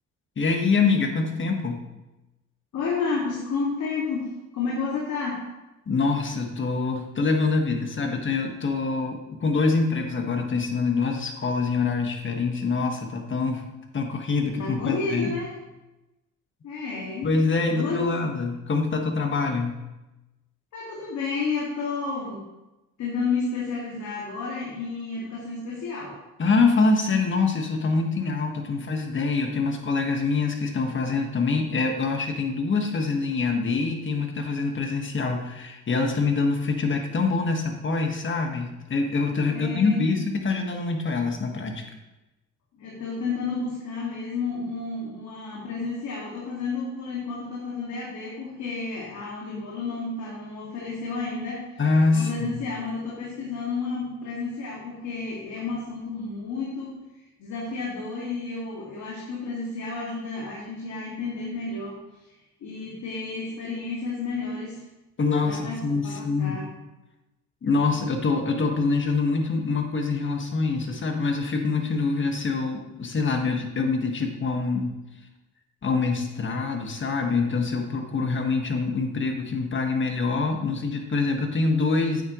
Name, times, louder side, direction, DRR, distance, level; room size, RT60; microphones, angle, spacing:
voice 1, 0.4-1.8 5.9-13.7 13.9-15.4 17.2-19.8 26.4-41.8 51.8-52.6 65.2-66.6 67.6-75.0 75.8-82.2, left 4 dB, 40° left, 3 dB, 1.6 m, -25 dB
voice 2, 2.7-4.3 4.5-5.4 14.6-15.5 16.6-17.3 17.6-18.4 20.7-22.4 23.0-26.1 39.5-40.1 42.7-51.6 52.1-56.9 57.4-62.0 62.2-62.3 62.6-64.8 65.4-66.6, left 4 dB, 70° left, -5 dB, 2.2 m, -31 dB
9.0 x 8.9 x 3.1 m, 1.0 s
cardioid pair, 90°, 30 cm